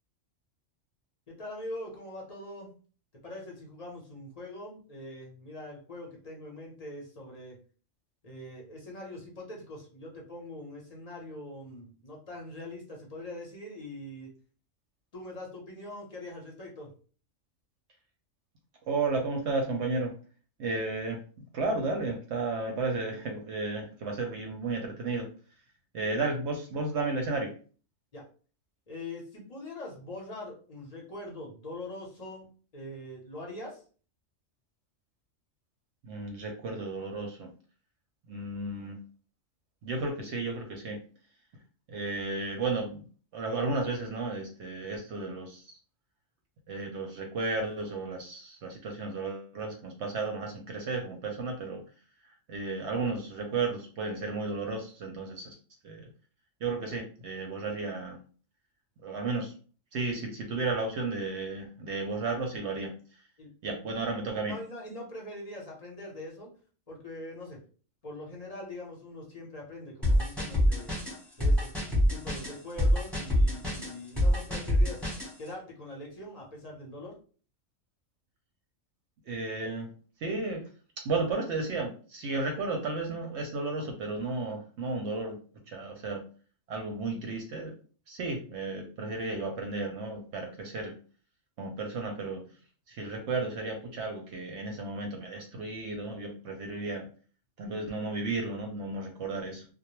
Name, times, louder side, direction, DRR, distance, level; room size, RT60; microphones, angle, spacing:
voice 1, 1.3-2.7 3.2-7.6 8.2-14.3 15.1-16.9 28.1-28.2 28.9-33.8 63.4-63.5 63.8-63.9 64.2-66.5 66.9-67.6 68.0-70.9 71.4-75.1 75.4-77.1, left 1 dB, 40° left, -1 dB, 0.6 m, -43 dB
voice 2, 18.9-20.1 20.6-25.3 25.9-27.5 36.0-37.5 38.3-39.0 39.8-41.0 41.9-43.0 43.3-45.8 46.7-51.8 52.2-55.6 55.8-56.1 56.6-58.2 59.0-59.5 59.9-63.2 63.6-64.5 79.3-79.9 80.2-80.6 81.0-85.4 85.7-86.2 86.7-87.7 88.1-90.9 91.6-92.4 92.9-97.1 97.6-99.6, right 3 dB, 65° right, 2 dB, 0.8 m, -33 dB
sound 1, 70.0-75.3, equal, ahead, 0.9 m, -26 dB
2.2 x 2.0 x 3.0 m, 0.39 s
omnidirectional pair, 1.3 m